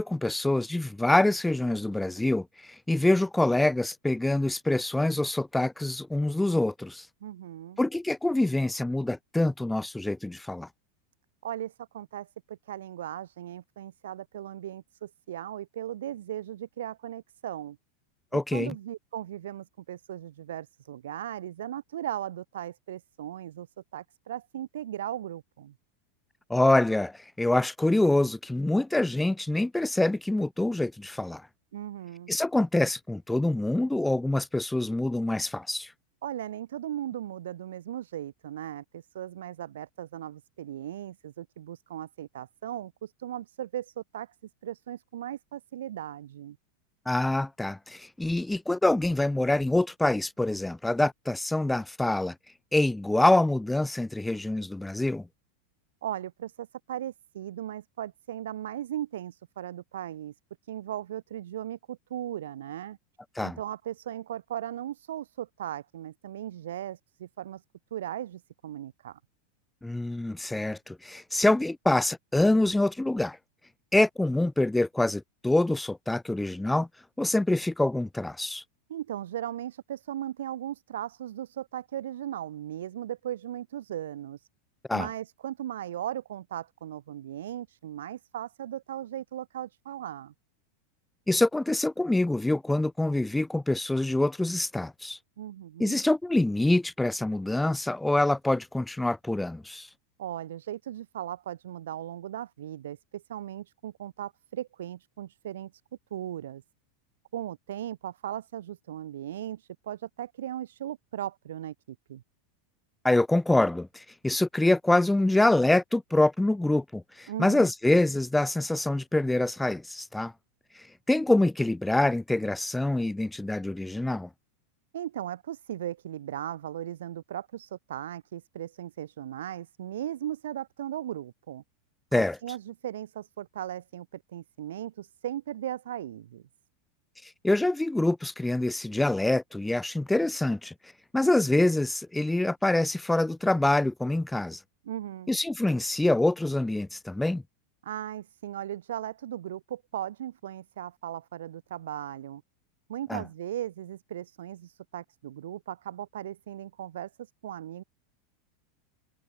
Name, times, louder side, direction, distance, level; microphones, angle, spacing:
voice 1, 0.0-2.5 2.9-7.1 7.8-10.7 18.3-18.7 26.5-31.4 32.3-35.9 47.1-52.3 52.7-55.3 63.4-63.6 69.8-73.4 73.9-76.9 77.2-78.6 84.9-85.1 91.3-95.2 95.8-99.9 113.0-120.3 121.1-124.3 132.1-132.4 137.4-140.7 141.1-144.6 145.3-147.4 153.1-153.2, left 2 dB, 5° left, 0.5 m, -25 dB
voice 2, 7.2-7.8 11.4-17.8 18.3-23.7 23.9-25.7 31.7-32.3 36.2-44.4 44.6-46.6 56.0-60.3 60.6-63.0 63.4-67.6 67.9-69.2 78.9-84.5 84.9-90.3 95.4-96.0 100.2-105.7 106.1-106.6 107.3-112.2 117.3-117.7 124.9-131.6 132.1-136.4 144.8-145.3 147.8-152.4 152.9-157.8, right 11 dB, 75° right, 2.1 m, -37 dB
hypercardioid pair, 95°, 0 cm